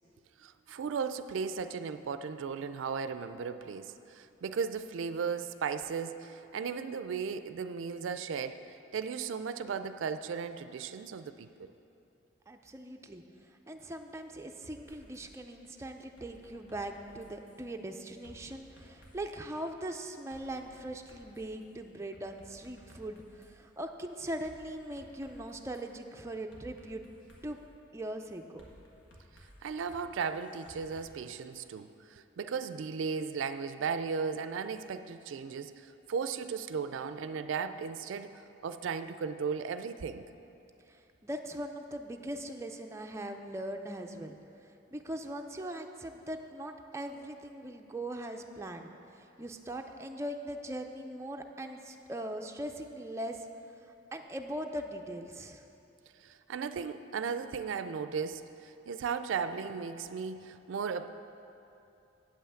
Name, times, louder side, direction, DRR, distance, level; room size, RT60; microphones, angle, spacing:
voice 1, 0.4-8.7 8.9-11.7 29.6-31.9 32.4-35.8 36.1-38.3 38.6-40.3 56.5-61.1, right 6 dB, 80° right, 11 dB, 0.4 m, -36 dB
voice 2, 12.5-13.2 13.7-27.0 27.4-27.6 27.9-28.6 40.9-44.4 44.9-53.5 54.1-55.6, right 1 dB, 15° right, 4 dB, 0.4 m, -40 dB
sound 1, 14.6-15.3 16.2-17.6 18.2-19.4 20.3-21.6 22.1-23.5 24.4-25.8 26.5-27.7 28.6-31.0, equal, 80° left, 1.6 m, -57 dB
8.6 x 5.7 x 7.5 m, 2.8 s
head